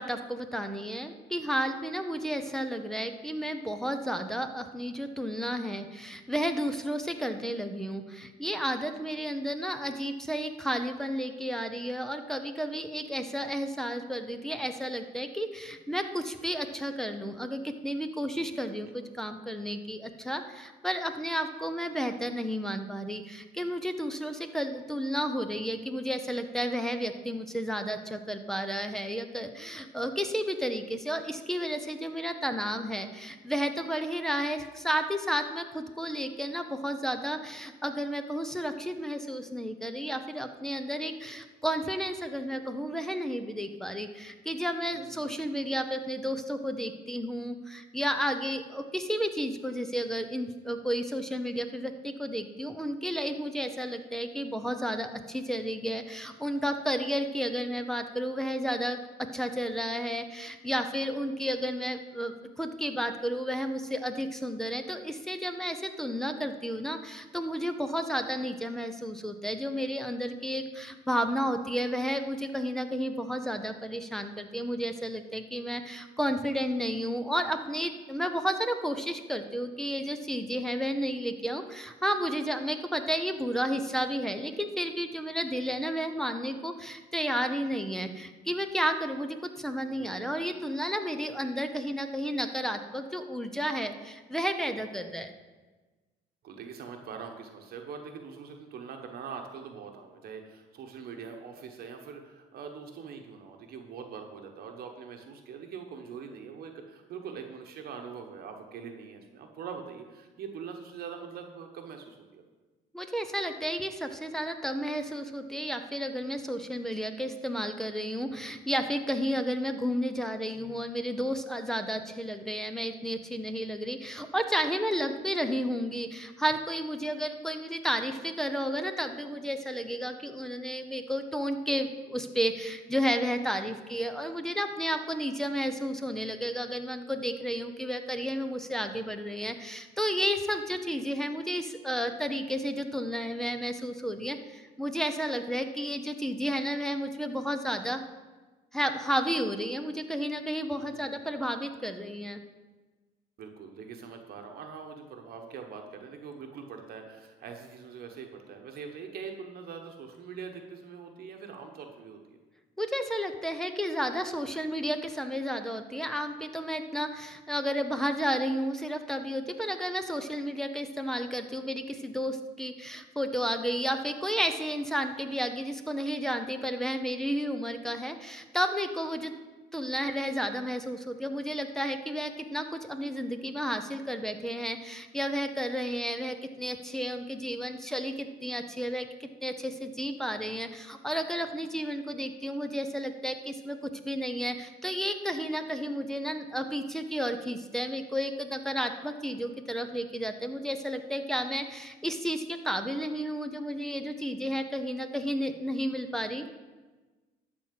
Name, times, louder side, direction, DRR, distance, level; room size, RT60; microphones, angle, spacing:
voice 1, 0.0-59.0 59.3-95.3 112.9-148.0 148.7-152.4 162.8-179.3 179.7-206.5, equal, 5° left, 7 dB, 0.8 m, -32 dB
voice 2, 18.2-18.6 44.8-45.5 89.9-90.2 96.4-112.4 150.7-151.2 153.4-162.4, right 6 dB, 65° right, 4 dB, 1.1 m, -43 dB
12.0 x 4.4 x 7.6 m, 1.3 s
cardioid pair, 110°, 17 cm